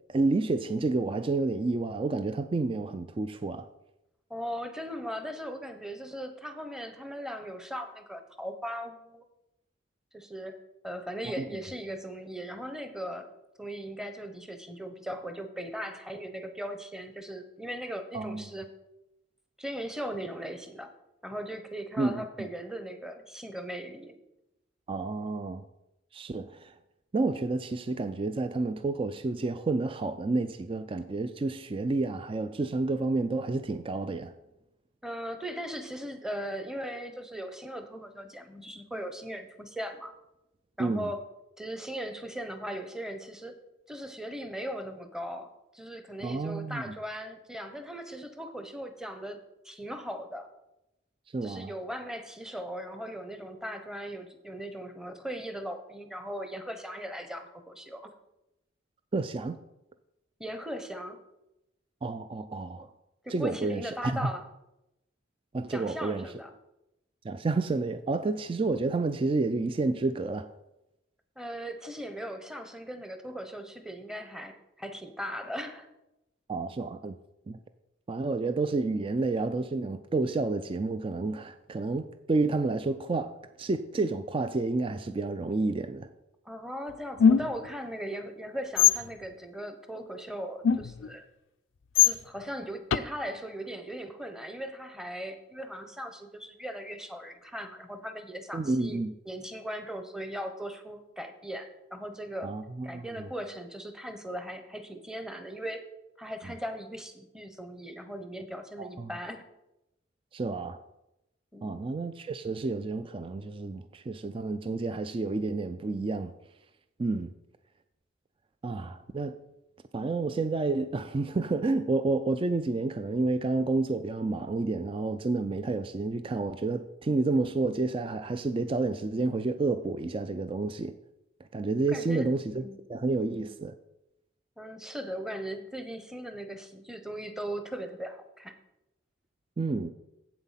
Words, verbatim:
哎，李雪琴这个我还真有点意外，我感觉她并没有很突出啊。哦，真的吗？但是我感觉就是他后面他们俩有上那个《桃花坞》，就是呃，反正也也是一个综艺，然后那个综艺应该就李雪琴就比较火，就北大才女那个标签，就是因为那个那种哦，是真人秀那种类型的，然后就可以看到她本嗯，人的那个性格魅力。哦，是。那我觉得其实感觉在他们脱口秀界混得好的那几个，感觉就学历啊，还有智商各方面都还是挺高的呀。嗯、呃对，但是其实呃，因为就是有新的脱口秀节目，就是会有新人出现嘛，然嗯，后其实新人出现的话，有些人其实就是学历没有那么高，就是可能也就大哦，专这样，但他们其实脱口秀讲的挺好的，就是是吗？有外卖骑手，然后有那种大专，有有那种什么退役的老兵，然后阎鹤祥也来讲脱口秀。贺翔？阎鹤祥哦哦哦，这个就郭麒麟的我不认识。搭档，啊，这个讲我不认识。相声的。讲相声的也，哦，但其实我觉得他们其实也就一线之隔了。呃，其实也没有相声跟那个脱口秀区别，应该还还挺大的。哦，是吗？嗯，嗯反正我觉得都是语言类，然后都是那种逗笑的节目，可能可能对于他们来说跨这这种跨界应该还是比较容易一点的。哦，这样子吗？但我看那个阎阎鹤祥，他那个整个脱口秀就是就是好像有对他来说有点有点困难，因为他还因为好像相声就是越来越少人看嘛，然后他们也想嗯吸引嗯年轻观众，所以要做出改变。然后这个改变的过嗯，程就是探索的还还挺艰难的，因为他还参加了一个喜剧综艺，然后里面表现的一哦哦，般。是吧？哦，那那确实是有这种可能，就是确实他们中间还是有一点点不一样。嗯。啊，那反正我现在，我我我最近几年可能因为刚刚工作比较忙一点，然后真的没太有时间去看。我觉得听你这么说，我接下来还还是得找点时间回去恶补一下这个东西。感觉这些我感觉，新的东西真嗯的很有意思。嗯，是的，我感觉最近新的那个喜剧综艺都特别特别好看。嗯，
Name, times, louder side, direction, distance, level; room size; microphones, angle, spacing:
voice 1, 0.1-3.7 11.4-11.5 18.1-18.4 22.0-22.2 24.9-25.6 26.1-26.7 27.1-34.3 40.8-41.1 46.2-46.8 51.3-51.7 59.1-59.6 62.0-62.9 63.3-64.2 65.5-66.3 67.2-70.5 76.5-77.2 77.5-77.6 78.1-83.3 83.6-86.1 98.5-99.1 102.4-103.3 108.8-109.1 110.3-110.8 111.6-116.3 117.0-117.3 118.6-119.4 119.9-130.9 131.5-132.6 132.9-133.7 139.6-139.9, right 3 dB, 30° right, 0.4 m, -30 dB
voice 2, 4.3-9.2 10.1-10.6 10.8-13.3 13.6-18.7 19.6-20.9 21.2-24.2 35.0-40.1 40.8-41.2 41.6-43.6 43.9-50.5 51.4-58.1 60.4-61.2 63.2-64.5 65.7-66.5 71.4-75.9 86.4-91.2 91.9-102.5 102.8-105.8 106.2-109.4 111.5-111.8 131.9-132.3 132.5-132.8 134.6-138.5, equal, 5° right, 0.9 m, -38 dB
sound 1, 87.2-87.7 88.8-89.0 90.6-91.1 91.9-92.1 92.9-93.0, left 8 dB, 90° left, 0.4 m, -20 dB
8.1 x 7.6 x 5.7 m
head